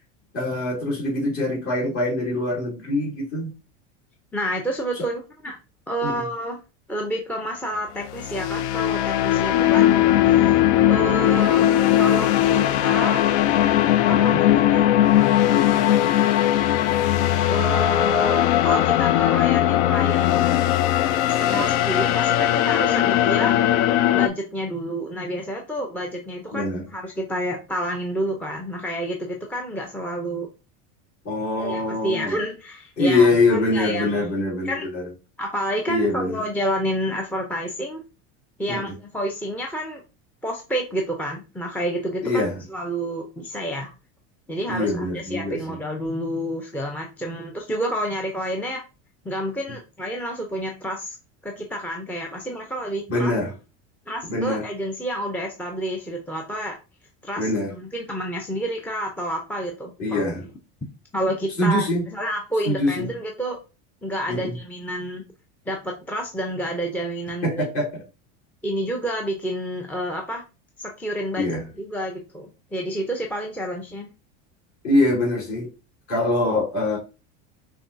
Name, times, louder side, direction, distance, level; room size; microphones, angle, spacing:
voice 1, 0.3-3.5 4.9-5.1 6.0-6.1 15.7-15.9 21.5-21.7 26.5-26.8 31.2-32.4 33.0-35.1 35.9-36.4 38.7-38.9 42.2-42.6 44.7-45.8 53.1-53.5 54.3-54.7 57.4-57.7 60.0-60.4 61.6-62.1 62.6-63.1 64.3-64.6 67.4-68.0 71.4-71.7 74.8-75.7 76.1-77.0, left 2 dB, 40° left, 2.7 m, -24 dB
voice 2, 4.3-5.6 5.9-6.6 6.9-9.9 10.5-10.6 10.9-13.2 14.1-14.8 17.5-20.5 21.4-23.5 24.1-26.7 26.9-30.5 31.6-34.3 34.6-34.9 35.4-38.0 38.6-40.0 40.4-42.4 42.7-43.9 44.5-48.8 49.2-51.2 51.4-53.3 54.1-56.8 57.2-60.5 61.1-63.6 64.0-65.2 65.7-67.5 68.6-70.4 70.8-74.1, equal, 5° left, 0.5 m, -29 dB
sound 1, 8.0-24.3, left 12 dB, 75° left, 0.5 m, -19 dB
5.7 x 3.3 x 2.6 m
supercardioid pair, 140°, 34 cm